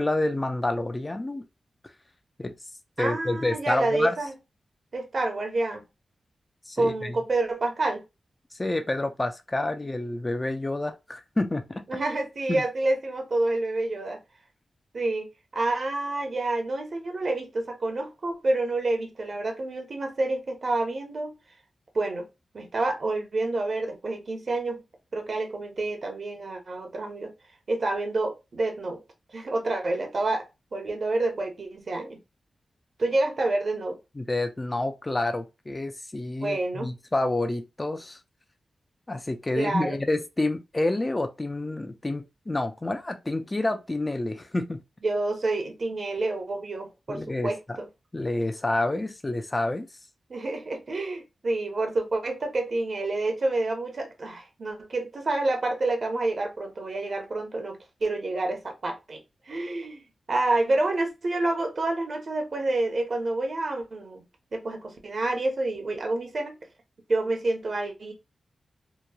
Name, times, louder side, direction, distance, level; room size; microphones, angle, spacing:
voice 1, 0.0-1.4 2.4-2.5 3.0-4.2 6.7-7.1 8.5-12.0 12.5-12.6 34.2-38.2 39.1-44.8 47.1-47.5 48.1-49.9, left 2 dB, 25° left, 0.3 m, -28 dB
voice 2, 3.0-4.3 4.9-5.8 6.8-8.0 11.9-14.2 14.9-21.3 21.9-22.3 22.5-24.8 25.1-27.3 27.7-29.0 29.3-30.4 30.7-32.2 33.0-34.0 36.4-36.9 39.5-40.0 45.0-47.9 50.3-59.2 59.5-64.2 64.5-66.6 67.1-68.1, right 2 dB, 55° right, 0.8 m, -28 dB
2.9 x 2.1 x 2.2 m
wide cardioid pair, 95°, 0 cm